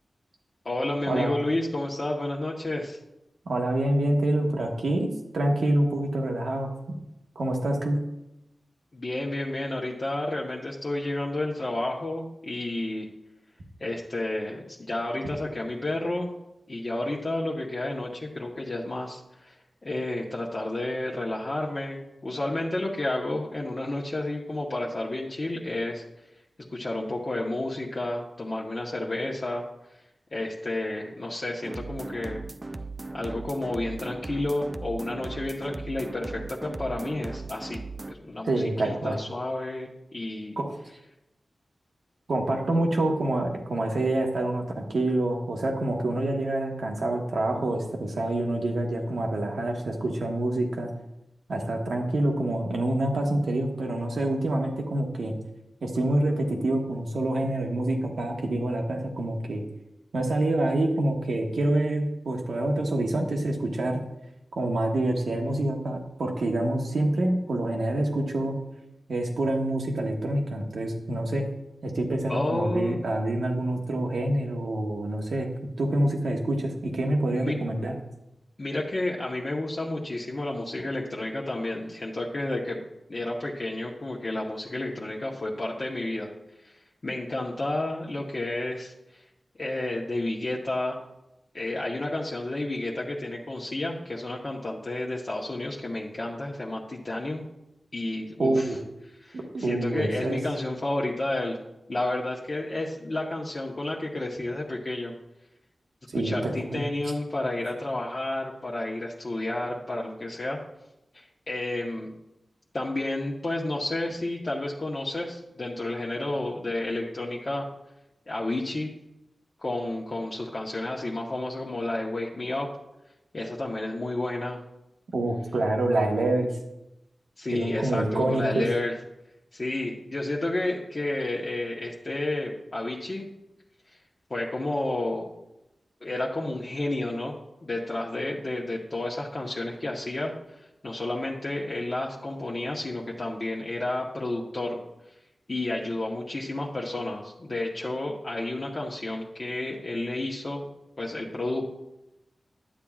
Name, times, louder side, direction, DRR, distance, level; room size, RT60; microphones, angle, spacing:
voice 1, 0.6-3.0 8.9-13.1 13.8-16.3 16.7-26.0 26.7-29.6 30.3-32.4 33.1-40.5 72.3-73.0 77.4-77.6 78.6-82.8 83.1-86.3 86.6-86.7 87.0-89.2 89.6-91.0 91.5-97.4 97.9-98.7 99.2-101.6 101.9-105.1 106.2-110.6 111.1-112.1 112.7-117.7 118.3-118.9 119.6-122.7 123.3-124.6 127.4-128.9 129.5-133.3 134.3-135.3 136.0-137.4 137.6-144.8 145.5-150.7 151.0-151.6, left 2 dB, 45° left, -4 dB, 0.9 m, -31 dB
voice 2, 3.4-7.0 7.3-8.0 38.4-39.2 40.6-40.8 42.3-50.9 51.5-55.3 55.8-59.6 60.1-64.0 64.5-68.6 69.1-71.5 71.8-77.9 98.4-98.8 99.3-100.4 106.1-106.8 125.1-126.5 127.5-128.7, right 1 dB, 85° right, 1 dB, 1.3 m, -27 dB
sound 1, 31.6-38.1, right 3 dB, 30° right, 0.3 m, -38 dB
11.5 x 8.5 x 2.4 m, 0.90 s
wide cardioid pair, 85°, 0 cm